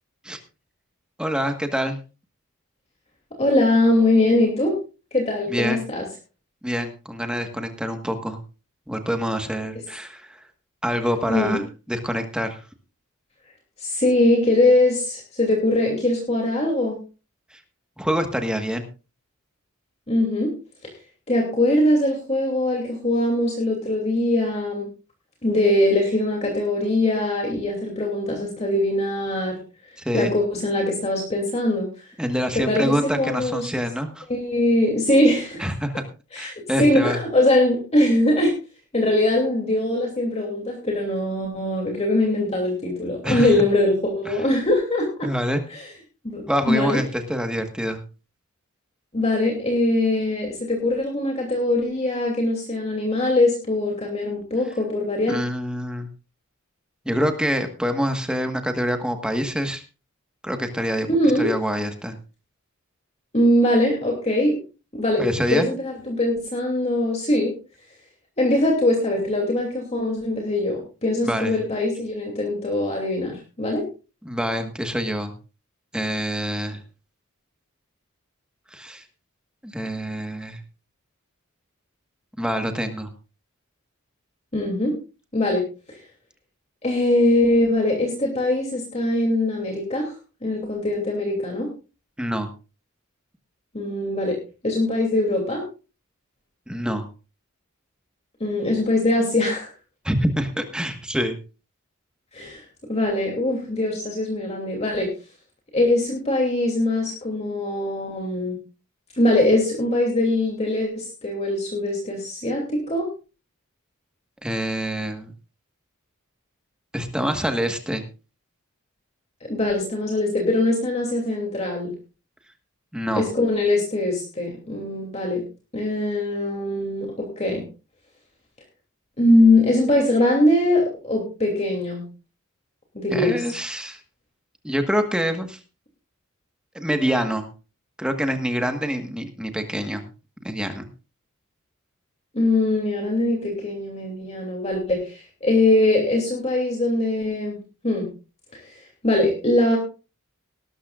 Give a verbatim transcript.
Hola, ¿qué tal? Hola, muy bien. ¿Y tú? ¿Qué tal? ¿Cómo Bien, estás? bien, con ganas de desconectar un poco. Igual podemos hacer Es- algo para mm, desconectar. sí, ¿quieres, se te ocurre, ¿quieres jugar a algo? Un juego estaría bien. Ujú. ¿Te acuerdas del juego al que jugamos el otro día de elegir una categoría y hacer preguntas hasta adivinar la Sí, cosa en la que estabas pensando? el de las ¿Te cien parece si preguntas que no son jugamos? cien, ¿no? Sí, sí, sí, Este no, va. o sea, en, en realidad digo las cien preguntas, pero no, creo que me he inventado el título, el nombre del juego. Vale, va, juguemos Vale, este, este era divertido. vale. Eh, ¿se te ocurre alguna categoría que no sean animales por cambiar un poco, por variar? Mm, yo creo que podemos hacer una categoría como países. Creo que estaría, estaría Mm, guay esta. mm, vale, ok. Vale, ¿Parece ¿quieres bien? empezar tú pensando? Sí. Empieza tú esta vez, que la última vez que jugamos empecé yo. Piensas tú el Vale, país y yo lo intento adivinar, ¿vale? va, empiezo yo. Eh, eh, va, lo tengo. Ujú. Vale. Eh, vale, este país está en América, en el continente americano. No, Mm, vale, es un país de Europa. no. Mm, es un país de Asia. Sí. Vale, uff, Dios, Asia es muy grande. Vale, es un país más como... mm, Vale, es un país del, del este o el sudeste asiático. Eh, está más al este. Vale, está más al este, pero no está en Asia Central. Es No. como en el este-este. Mm, vale. Em, ok. Mm, ¿es un país grande o pequeño, dirías? Es. Yo creo que es mediano. Creo que no es ni grande ni, ni, ni pequeño. Mediano. Mm, ni grande ni pequeño, mediano. Vale. Eh, es un país donde... hmm, Vale, la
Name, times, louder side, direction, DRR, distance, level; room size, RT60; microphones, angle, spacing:
voice 1, 1.2-2.0 5.5-5.8 6.6-8.4 8.9-10.4 10.8-11.6 11.9-12.6 18.0-18.9 30.0-30.3 32.2-34.3 35.6-36.0 36.4-37.2 43.2-43.5 44.2-44.4 45.2-45.6 46.5-48.0 55.3-56.1 57.0-59.8 60.4-61.1 61.4-62.2 65.2-65.7 71.2-71.6 74.2-75.3 75.9-76.8 78.7-79.0 79.6-80.6 82.4-83.1 92.2-92.5 96.7-97.1 100.0-101.4 114.4-115.3 116.9-118.0 122.9-123.3 133.1-134.0 134.6-135.6 136.7-137.5 138.0-140.0 140.4-140.9, equal, 5° right, 5 dB, 1.4 m, -26 dB
voice 2, 3.4-4.7 5.1-6.1 11.3-11.6 13.8-17.0 20.1-20.5 21.3-24.9 25.4-29.6 30.1-32.1 32.5-33.7 34.3-35.6 36.3-36.5 36.8-38.5 38.9-45.3 45.7-45.9 46.2-47.0 49.1-55.4 61.1-61.5 63.3-64.6 65.0-65.2 65.5-67.5 68.4-73.8 84.5-84.9 85.3-86.0 86.8-90.1 90.4-91.7 93.7-94.4 94.6-95.6 98.4-99.7 102.3-102.6 102.9-105.1 105.7-108.6 109.1-113.1 119.5-121.9 123.2-125.4 125.7-127.6 129.2-132.0 132.9-133.4 142.3-148.1 148.6-149.8, left 1 dB, 30° left, 0 dB, 2.8 m, -22 dB
18.5 x 13.0 x 2.5 m, 0.32 s
head